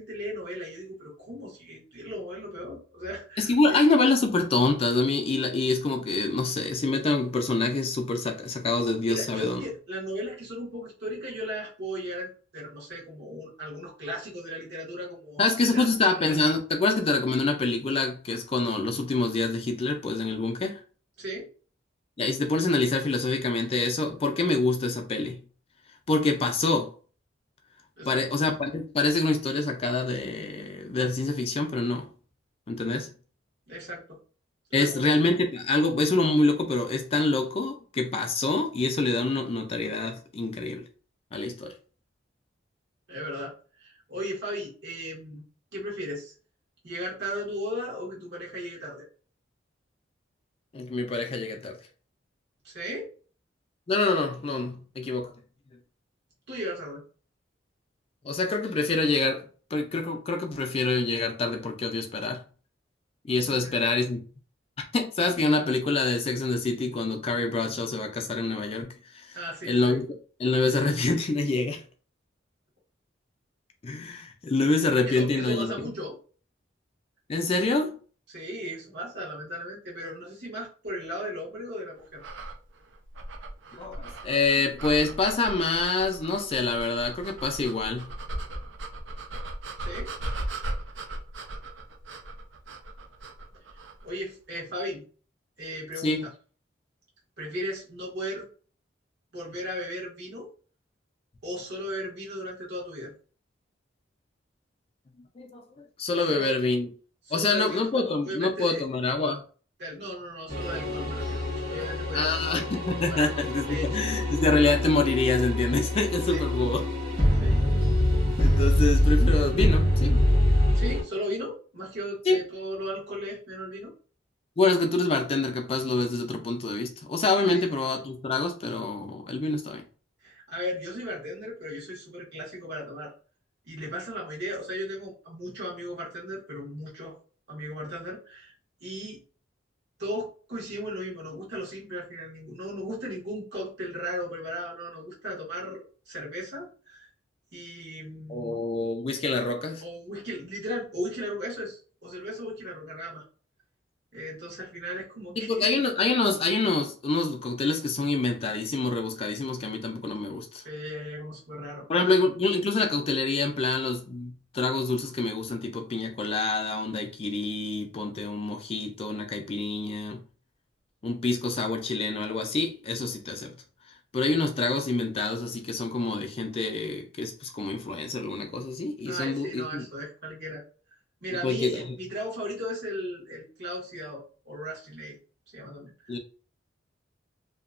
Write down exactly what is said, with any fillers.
telenovela. Yo digo, pero ¿cómo? Si es lo, es lo peor. O sea, es que igual hay novelas súper tontas a mí y, la, y es como que, no sé, si meten personajes súper saca, sacados de Dios mira, sabe dónde. Las novelas que son un poco históricas yo las puedo llegar, pero no sé, como un, algunos clásicos de la literatura como ¿Sabes qué? Eso justo estaba pensando. ¿Te acuerdas que te recomendé una película que es como Los últimos días de Hitler, pues en el búnker? Sí. Ya, y si te pones a analizar filosóficamente eso, ¿por qué me gusta esa peli? Porque pasó. Pare- o Exacto. sea, pare- parece una historia sacada de, de la ciencia ficción, pero no. ¿Me entendés? Exacto. Estoy de Es acuerdo. realmente algo, es uno muy loco, pero es tan loco que pasó y eso le da una notariedad increíble a la historia. Es verdad. Oye, Fabi, eh, ¿qué prefieres? ¿Llegar tarde a tu boda o que tu pareja llegue tarde? Aunque mi pareja llegue tarde. ¿Sí? No, no, no, no, no, me equivoco. Tú llegas tarde. O sea, creo que prefiero llegar, pre- creo, creo que prefiero llegar tarde porque odio esperar. Y eso de esperar es... ¿Sabes que en una película de Sex and the City, cuando Carrie Bradshaw se va a casar en Nueva York, Ah, sí, el sí, sí. novio, el novio se arrepiente y no llega? El novio se Eso, arrepiente y no eso pasa llega. mucho. ¿En serio? Sí, eso pasa, lamentablemente, pero no sé si más por el lado del hombre o de la mujer. Eh, pues pasa más, no sé, la verdad, creo que pasa igual. ¿Sí? Oye, eh, Fabi, eh, Sí. pregunta. ¿Prefieres no poder volver a beber vino o solo beber vino durante toda tu vida? Solo beber vino. O Solo sea, beber no, no vino, puedo, tom- no obviamente puedo de... tomar agua. de- No, no, no, solo de alcohol me refiero. Obviamente puedes tomar Ah, vino normal. es que, Eh, es que en realidad te morirías, ¿entiendes? Es súper sí, jugo. sí. Entonces prefiero vino, sí. ¿Sí? ¿Solo vino? Más que de Sí. todos los alcoholes menos el vino. Bueno, es que tú eres bartender, capaz lo ves desde otro punto de vista. O sea, obviamente he Sí. probado tus tragos, pero el vino está bien. A ver, yo soy bartender, pero yo soy súper clásico para tomar. Y le pasa a la mayoría, o sea, yo tengo a muchos amigos bartender, pero muchos amigos bartender, y todos coincidimos en lo mismo, nos gusta lo simple al final, ningún- no nos gusta ningún cóctel raro preparado, no, nos gusta tomar cerveza y mm, O whisky en las rocas. o whisky, literal, o whisky la roca, eso es, o cerveza o whisky la roca, nada más. Eh, entonces al final es como Sí, porque hay que, unos, hay unos, hay unos, unos cócteles que son inventadísimos, rebuscadísimos, que a mí tampoco no me gusta. sí, es como súper raro. Por ejemplo, inclu- incluso la coctelería, en plan, los tragos dulces que me gustan, tipo piña colada, un daiquiri, ponte un mojito, una caipirinha, un pisco sour chileno, algo así, eso sí te acepto. Pero hay unos tragos inventados así que son como de gente que es pues como influencer o alguna cosa así, y Ay, son sí, du- y no, son eso es cualquiera. Mira, a mí cualquier eh, cosa. mi trago favorito es el, el clavo oxidado, o Rusty Nail, se llama también.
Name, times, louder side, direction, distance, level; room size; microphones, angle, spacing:
voice 1, 0.0-3.8 9.1-15.9 21.2-21.5 28.0-28.2 33.7-34.2 34.7-35.1 43.1-45.4 45.7-46.3 46.8-49.0 52.6-53.1 56.5-57.0 63.4-63.7 69.3-70.0 75.1-76.2 78.3-82.2 89.8-90.1 93.5-95.0 95.6-96.3 97.4-98.5 99.3-100.5 101.4-103.1 106.2-106.5 107.2-107.8 108.2-108.8 109.8-112.7 113.0-114.2 116.3-116.4 117.3-117.6 120.7-123.9 127.5-127.7 130.2-133.1 133.7-137.1 137.5-138.5 138.8-139.2 140.0-147.1 147.5-148.7 149.3-149.4 149.8-153.2 154.1-155.7 160.6-161.9 179.0-180.6 181.2-185.2 185.5-186.2, equal, 60° right, 1.3 m, -36 dB
voice 2, 3.4-9.6 15.4-20.8 22.2-25.4 26.1-26.9 28.1-32.1 32.7-33.1 34.7-40.8 41.3-41.7 50.7-51.8 53.9-55.3 58.2-59.4 59.7-62.4 63.3-64.2 64.9-68.9 69.3-69.4 69.6-70.1 70.4-71.8 73.8-75.7 77.3-77.9 83.8-88.2 96.0-96.2 105.4-105.6 106.0-106.9 107.3-109.4 112.1-116.8 118.4-120.2 122.3-122.4 124.6-129.8 148.3-149.8 155.4-160.6 161.9-170.2 171.0-173.5 174.1-179.8 181.4-181.8 186.1-186.2, left 3 dB, 30° left, 0.3 m, -26 dB
sound 1, 82.2-94.1, right 1 dB, 75° right, 0.5 m, -37 dB
sound 2, 110.5-121.0, left 1 dB, 45° right, 1.5 m, -24 dB
2.8 x 2.2 x 2.4 m
head